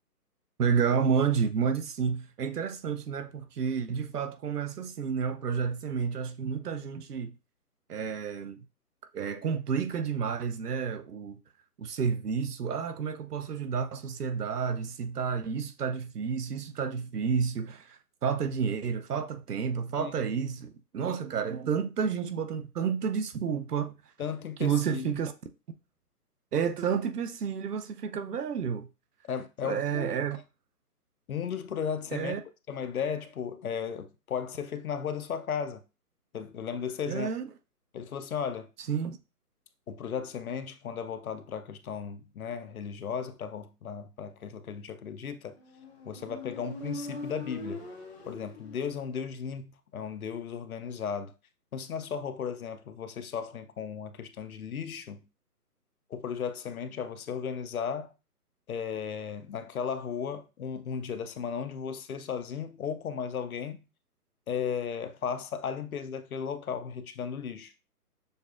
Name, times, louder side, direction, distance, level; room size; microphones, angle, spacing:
voice 1, 0.6-7.3 7.9-8.6 9.1-11.4 11.8-23.9 24.6-25.3 26.5-28.9 29.6-30.4 32.1-32.4 37.1-37.5 38.9-39.2, right 6 dB, 75° right, 0.7 m, -30 dB
voice 2, 24.2-25.2 29.3-30.2 31.3-32.3 32.7-35.8 36.3-37.3 37.9-38.7 39.9-45.6 46.1-47.9 48.3-51.3 51.7-55.2 56.1-58.1 58.7-63.9 64.5-67.7, left 7 dB, 65° left, 0.6 m, -35 dB
Motorcycle, 45.6-49.2, left 1 dB, 40° left, 0.9 m, -41 dB
6.6 x 2.2 x 2.4 m
hypercardioid pair, 175°, 47 cm